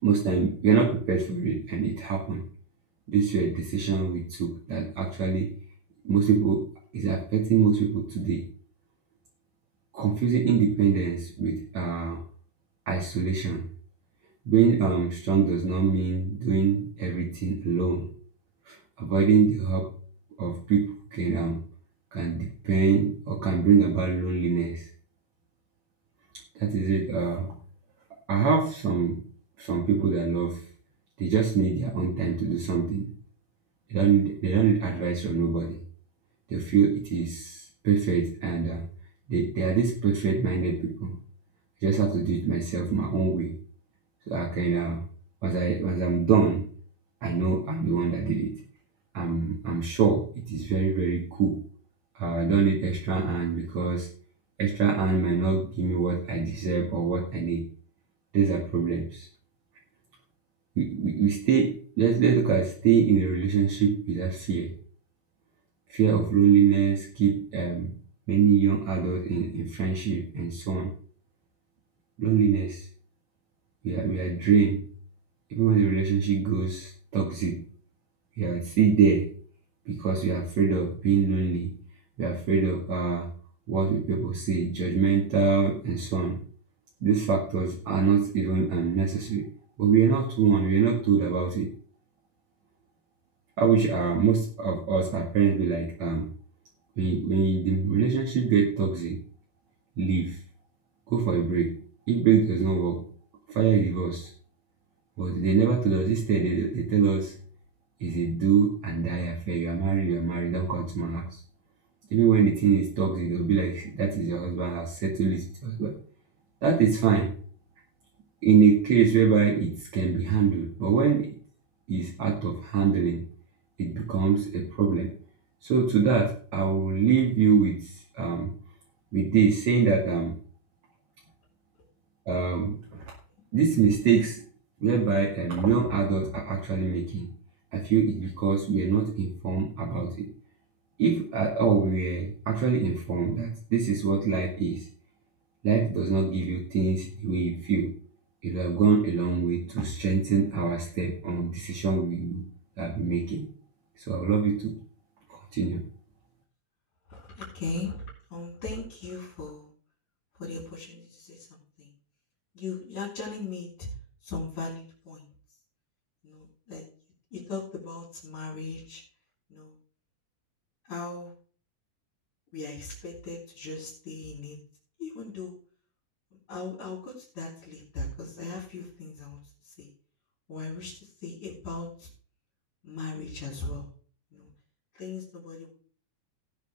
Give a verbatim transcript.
Most time we are not prepared for it and it happened. These were decisions we took that actually most people is affecting most people today. Confusing independence with uh, isolation. Being um, strong does not mean doing everything alone. Avoiding the help of people can um, can depend or can bring about loneliness. That is it. Uh, I have some some people that I love. They just need their own time to do something. They don't need, they don't need advice from nobody. They feel it is perfect and uh, they, they are these perfect minded people. I just have to do it myself my own way. So I can uh, once I once I'm done, I know I'm the one that did it. I'm I'm sure it is very very cool. Uh, I don't need extra hand because extra hand might not give me what I deserve or what I need. These are problems. We, we, we stay let's let's look at stay in a relationship without fear. Fear of loneliness keep um, many young adults in, in friendship and so on. Loneliness, we are we are drained. Even when the relationship goes toxic, we are still there because we are afraid of being lonely. We are afraid of uh, what will people say, judgmental and so on. These factors are not even um, necessary, but we are not warned, we are not told about it. I wish uh, most of us, our parents, be like, um, when, when the relationship get toxic, leave, go for a break. If break does not work, file a divorce. But they never told us. Instead, they, they tell us it's a do and die affair. You are married, you are married, don't come to my house. Even when the thing is toxic, they'll be like, that is your husband, I'll settle it with your husband. That is fine in a case whereby it can be handled. But when it is out of handling, it becomes a problem. So to that, I will leave you with um with this saying that um um these mistakes whereby um, young adults are actually making, I feel it's because we are not informed about it. If at all we were actually informed that this is what life is, life does not give you things the way you feel. It will have gone a long way to strengthen our step on decision we have been making. So I would love you to continue. Okay. Um, thank you for for the opportunity to say something. You, you actually made some valid points. You know, like you talked about marriage, you know, how we are expected to just stay in it, even though I'll I'll go to that later because I have few things I want to say or I wish to say about marriage as well. You know, things nobody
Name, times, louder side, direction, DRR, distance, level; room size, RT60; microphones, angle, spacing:
voice 1, 0.0-2.4 3.1-5.5 6.0-6.7 6.9-8.5 9.9-12.2 12.9-13.7 14.4-18.1 18.7-19.9 20.4-21.6 22.1-24.9 26.5-27.6 28.3-29.2 29.6-30.6 31.2-33.1 33.9-35.8 36.5-38.9 39.3-41.2 41.8-43.6 44.3-45.0 45.4-46.7 47.2-48.6 49.1-51.6 52.1-54.1 54.6-57.7 58.3-59.3 60.8-64.7 65.9-67.9 68.3-70.9 72.2-72.9 73.8-74.9 75.5-77.6 78.4-79.3 79.9-81.8 82.2-83.3 83.7-86.4 87.0-89.4 89.8-91.7 93.6-96.3 97.0-99.2 100.0-100.4 101.1-101.8 102.1-103.1 103.5-104.3 105.2-107.4 108.0-111.4 112.1-115.9 116.6-117.3 118.4-121.3 121.9-123.3 123.8-125.1 125.6-128.5 129.1-130.4 132.3-133.0 133.5-134.4 134.8-137.3 137.7-140.3 141.0-144.9 145.6-147.9 148.4-152.5 152.8-153.5 154.0-154.8 155.5-155.8, right 6 dB, 60° right, -2 dB, 3.5 m, -24 dB
voice 2, 157.1-159.7 160.4-161.9 162.5-163.9 164.2-165.3 166.2-166.9 167.3-169.0 169.5-169.8 170.9-171.3 172.5-174.6 175.0-175.6 176.5-179.9 180.5-182.1 182.8-183.9 184.3-184.5 184.9-185.7, left 3 dB, 65° left, -5 dB, 5.7 m, -38 dB
19.0 x 6.8 x 3.7 m, 0.43 s
omnidirectional pair, 3.8 m